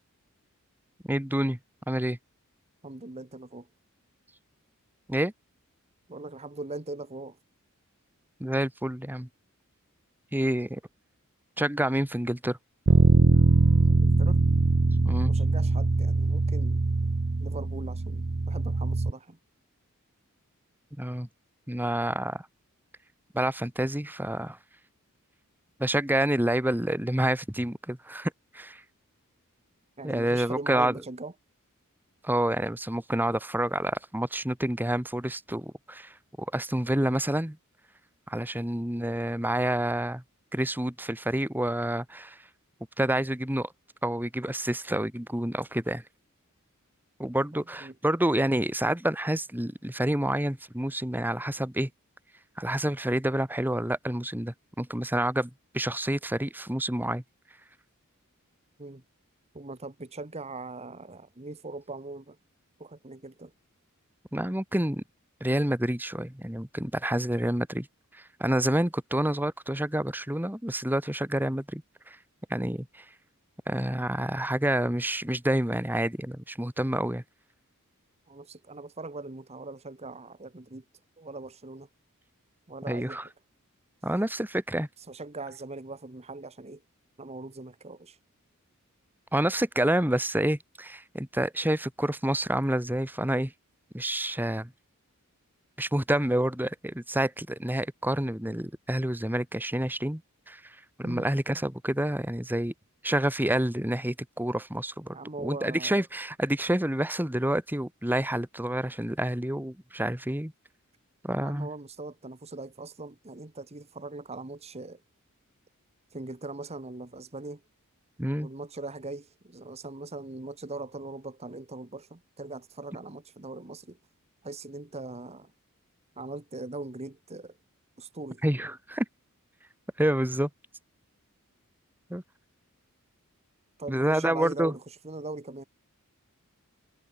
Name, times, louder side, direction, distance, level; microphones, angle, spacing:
voice 1, 1.0-1.6 1.9-2.2 5.1-5.3 8.4-9.3 10.3-10.8 11.6-12.6 15.0-15.3 21.0-21.3 21.7-22.4 23.3-24.6 25.8-28.8 30.0-31.0 32.2-37.6 38.3-40.2 40.5-42.4 43.0-43.7 44.0-46.0 47.2-51.9 52.6-57.2 64.3-65.0 65.4-67.9 68.1-72.2 72.5-73.1 73.7-77.2 82.9-83.2 84.0-84.9 89.3-93.5 93.9-94.7 95.8-100.2 100.5-102.7 103.0-110.5 111.2-111.7 118.2-118.5 128.4-129.1 130.0-130.5 132.1-132.2 133.9-134.7, right 1 dB, 10° right, 1.7 m, -28 dB
voice 2, 2.8-3.7 6.1-7.4 13.8-14.4 15.3-19.4 30.0-31.3 47.6-47.9 58.8-59.0 59.5-62.4 62.8-63.5 78.3-80.8 81.2-81.9 82.7-83.3 85.0-86.8 87.2-88.2 101.0-101.3 105.1-106.0 111.4-115.0 116.1-117.6 118.4-124.0 124.4-125.5 126.2-127.6 128.0-128.4 133.8-135.6, right 2 dB, 30° right, 1.2 m, -40 dB
Bass guitar, 12.9-19.1, right 3 dB, 45° right, 0.7 m, -22 dB
head